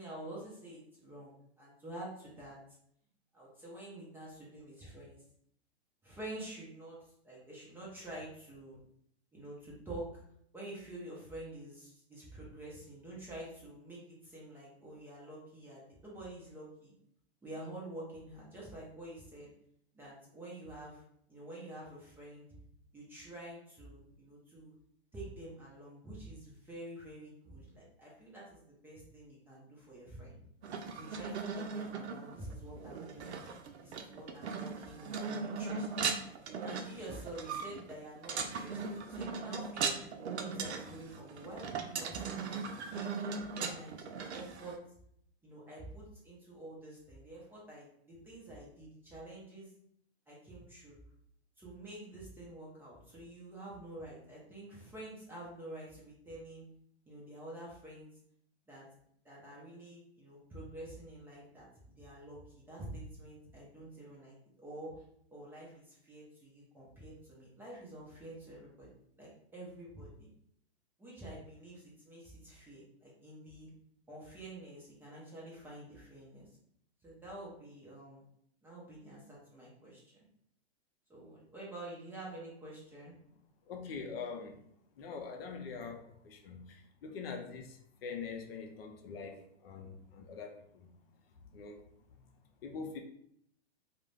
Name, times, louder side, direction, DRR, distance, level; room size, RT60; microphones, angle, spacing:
voice 1, 0.0-2.6 3.3-5.2 6.0-8.8 9.3-10.2 10.5-16.9 17.4-19.5 19.9-21.0 21.3-22.5 22.9-24.7 25.1-30.4 30.9-33.4 33.8-36.1 36.6-40.0 40.4-44.8 45.4-49.7 50.3-51.0 51.6-56.6 57.1-58.1 58.7-58.9 59.2-61.7 62.0-65.0 65.3-68.9 69.2-70.3 71.0-73.7 74.1-76.5 77.0-78.2 78.6-80.0 81.1-83.2, right 1 dB, 5° right, -6 dB, 0.5 m, -48 dB
sound 1, 30.6-44.8, right 5 dB, 85° right, 0.5 m, -39 dB
voice 2, 83.7-84.6 85.0-90.9 91.5-91.8 92.6-93.0, left 5 dB, 60° left, 4 dB, 0.5 m, -44 dB
2.3 x 2.1 x 3.2 m, 0.69 s
hypercardioid pair, 130°, 32 cm